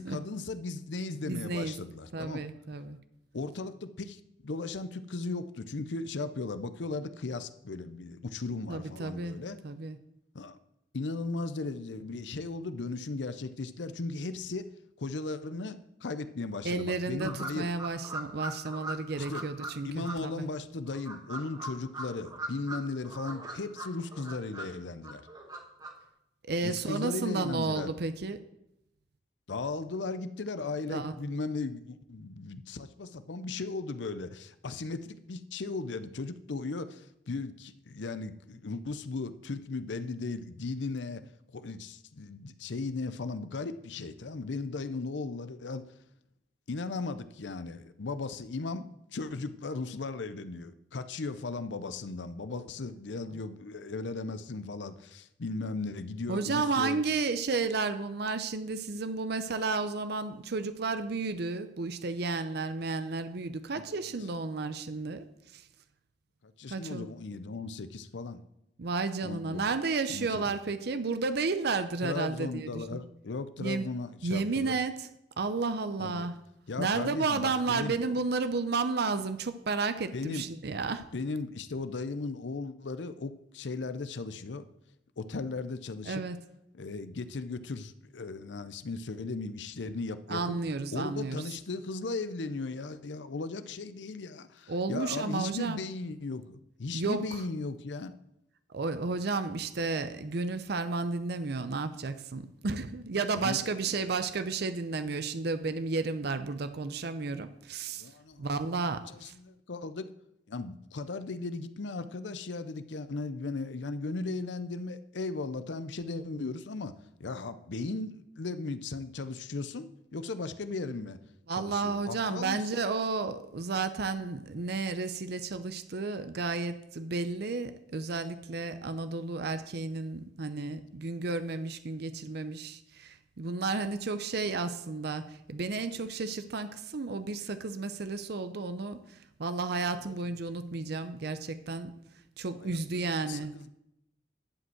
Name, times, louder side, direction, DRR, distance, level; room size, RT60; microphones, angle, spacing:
voice 1, 0.0-2.4 3.3-9.6 10.3-10.6 10.9-14.7 15.0-17.7 19.3-19.4 19.8-25.2 26.6-27.9 29.5-41.2 41.5-45.8 46.7-57.1 63.7-64.1 66.6-68.4 69.2-69.6 70.1-70.6 72.0-74.7 76.0-76.3 76.7-78.0 80.1-80.5 81.1-84.6 85.2-86.2 86.7-90.6 90.9-98.1 103.4-104.1 108.0-108.7 109.1-110.1 110.5-116.9 117.2-121.2 121.6-122.6 140.0-140.4 142.6-142.8 143.2-143.7, left 3 dB, 85° left, 12 dB, 0.6 m, -37 dB
voice 2, 1.2-1.7 2.1-3.0 8.7-9.4 9.6-10.0 16.6-20.5 26.5-28.4 30.9-31.2 56.3-65.3 65.5-65.6 66.7-67.1 68.8-73.0 73.6-73.8 74.2-75.1 75.4-76.4 76.8-81.1 86.1-86.4 90.3-91.4 94.7-95.8 96.9-97.4 98.7-108.1 108.4-109.3 121.5-141.9 142.4-143.5, right 4 dB, 60° right, 11 dB, 0.6 m, -32 dB
sound 1, 17.2-19.7 20.0-20.2 20.9-22.8 23.0-24.7 25.0-25.9, right 2 dB, 20° right, 1.5 m, -39 dB
11.5 x 5.2 x 7.7 m, 0.83 s
head